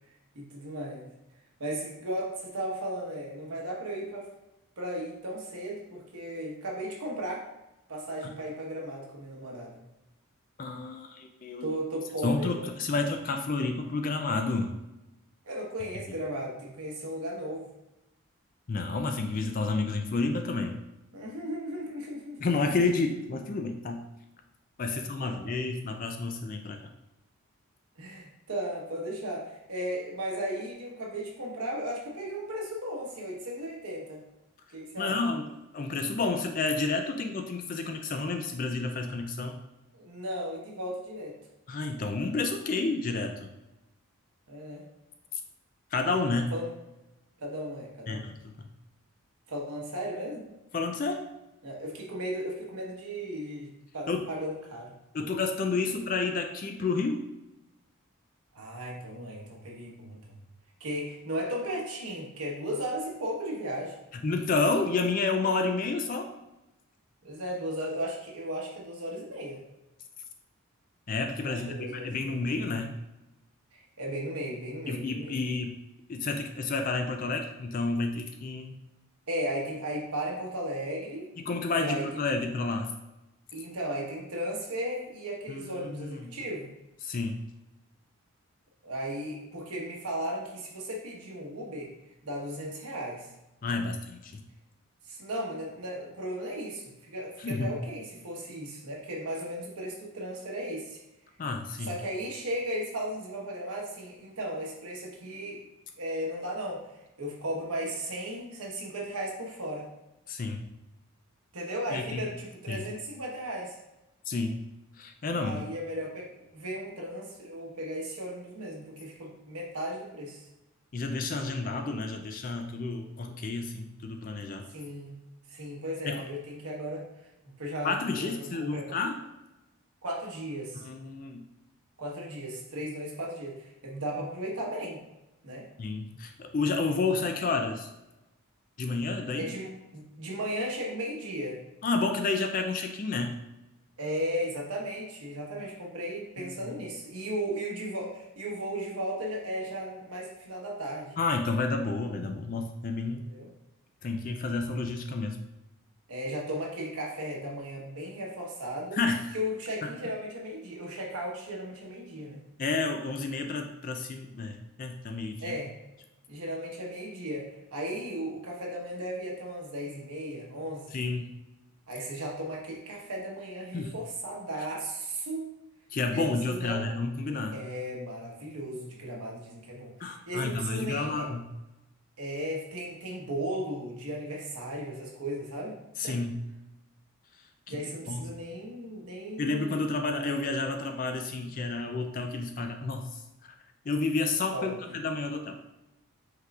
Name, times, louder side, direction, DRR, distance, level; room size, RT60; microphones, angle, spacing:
voice 1, 0.3-1.1 1.6-4.3 4.8-7.4 7.9-9.8 11.6-12.7 15.4-17.7 21.1-22.5 28.0-34.2 34.7-35.2 39.9-41.3 44.5-44.8 46.5-46.7 47.4-48.3 49.5-50.5 51.6-54.9 58.5-60.4 60.8-64.0 67.2-69.6 71.4-72.4 73.7-75.4 79.3-81.3 81.8-82.3 83.5-86.7 88.8-91.9 92.2-93.3 95.1-101.0 101.8-105.6 106.0-106.8 107.2-109.9 111.5-113.8 115.4-120.4 124.7-125.2 125.5-127.1 127.6-129.0 130.0-130.8 132.0-135.0 135.4-135.7 139.4-141.6 144.0-151.2 153.1-153.5 156.1-159.0 159.3-162.4 165.4-165.7 166.3-170.9 171.9-175.5 176.1-177.0 177.5-180.0 180.3-181.3 182.2-186.2 187.7-190.1 194.5-195.0, equal, 85° right, -1 dB, 1.1 m, -36 dB
voice 2, 10.6-11.7 12.2-14.7 18.7-20.8 22.4-24.0 24.8-26.8 35.0-35.5 35.7-39.6 41.7-43.5 45.9-46.5 48.1-48.7 50.7-51.2 54.1-54.3 55.1-57.2 64.1-66.3 71.1-73.0 74.9-75.8 76.1-78.8 81.4-82.9 85.5-86.3 87.0-87.4 93.6-94.3 97.4-97.8 101.4-101.9 110.3-110.6 111.9-112.3 112.7-112.8 114.3-114.6 115.0-115.6 120.9-124.6 126.0-126.2 127.8-129.2 130.8-131.4 135.8-137.9 138.8-139.5 141.8-143.3 146.4-146.6 151.2-153.2 154.0-155.4 158.9-159.3 162.6-165.6 170.9-171.3 173.7-174.0 174.6-174.7 175.9-177.6 180.0-181.5 186.0-186.5 187.7-188.3 189.4-193.1 193.4-193.5 193.9-195.5, left 3 dB, 40° left, 5 dB, 0.3 m, -30 dB
5.4 x 3.8 x 2.3 m, 0.96 s
head